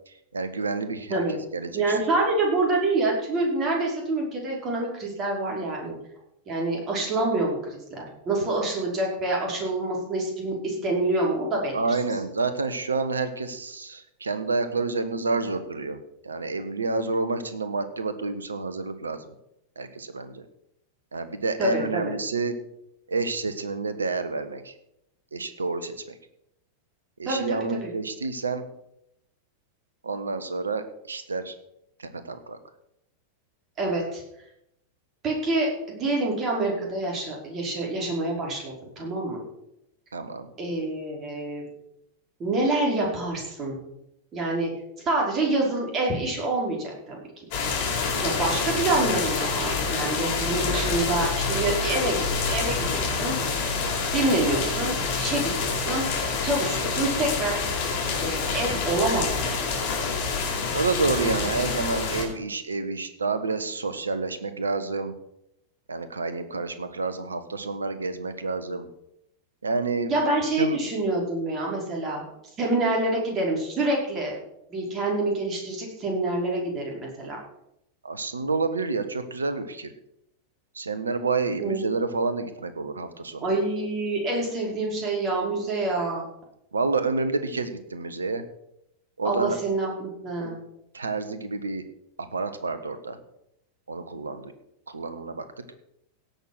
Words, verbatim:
Yani güvenli bir Tabii. gelecek Yani istiyor. sadece burada değil ya, tüm ül neredeyse tüm ülkede ekonomik krizler var yani. Yani aşılamıyor bu krizler. Nasıl aşılacak veya aşılmasını istim isteniliyor mu o da belirsiz. Aynen. Zaten şu an herkes kendi ayakları üzerinde zar zor duruyor. Yani evliliğe hazır olmak için de maddi ve duygusal hazırlık lazım herkese bence. Yani bir de en Tabii, tabii. önemlisi eş seçimine değer vermek. Eşi doğru seçmek. Eşi Tabii, tabii, yanlış tabii. seçtiysen ondan sonra işler tepetaklak. Evet. Peki diyelim ki Amerika'da yaşa yaşa yaşamaya başladın, tamam mı? Tamam. Eee, neler yaparsın? Yani sadece yazın ev, iş olmayacak tabii ki de. Ya başka planların var mı? Yani yazının dışında işte ya eve gittin, eve gidiyorsun, dinleniyorsun, işe gidiyorsun, çalışıyorsun, tekrar eee, ev olamaz mesela. O da doğru yani. Her zaman ev iş, ev iş. Daha biraz sosyalleşmek lazım. Yani kaynayıp karışmak lazım. Hafta sonları gezmek lazım. Yani Ya ben şeyi akşam düşünüyordum ya mesela, seminerlere giderim, sürekli bir kendimi geliştirecek seminerlere giderim mesela. aslında olabilir ya. Çok güzel bir fikir. Seminer bayağı iyi. Hı. Müzelere falan da gitmek olur hafta sonları. Ay en sevdiğim şey ya müze ya. Vallahi ömrümde bir kez gittim müzeye. O Allah da senin affetsin. terzi gibi bir aparat vardı orada. Onu kullandık. Kullanımına baktık.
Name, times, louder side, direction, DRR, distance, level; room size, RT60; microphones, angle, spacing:
voice 1, 0.1-2.2 11.7-16.0 16.2-19.3 19.8-20.4 21.1-22.5 23.1-24.7 25.3-26.2 27.2-28.7 30.0-31.5 32.0-32.6 40.1-40.5 48.1-48.2 60.3-60.4 60.7-65.1 65.9-68.9 69.6-70.1 70.6-70.8 78.0-79.9 80.7-83.6 86.7-88.4 89.2-89.6 90.4-90.5 90.9-91.8 92.3-93.2 93.9-94.5 94.9-95.4, right 3 dB, 75° right, 11 dB, 1.3 m, -29 dB
voice 2, 1.7-6.0 6.5-11.8 21.6-22.0 27.3-27.6 33.8-34.2 35.2-39.4 40.6-41.6 42.4-43.8 44.3-44.7 45.1-47.2 48.2-53.4 54.1-56.1 56.4-57.6 58.1-59.8 70.1-72.2 72.6-74.4 74.7-77.4 81.6-81.8 83.4-86.3 89.2-90.6, right 2 dB, 30° right, -1 dB, 5.1 m, -27 dB
sound 1, 47.5-62.2, left 4 dB, 50° left, 4.5 m, -27 dB
17.0 x 6.7 x 6.3 m, 0.80 s
figure-of-eight pair, 90°, 0 cm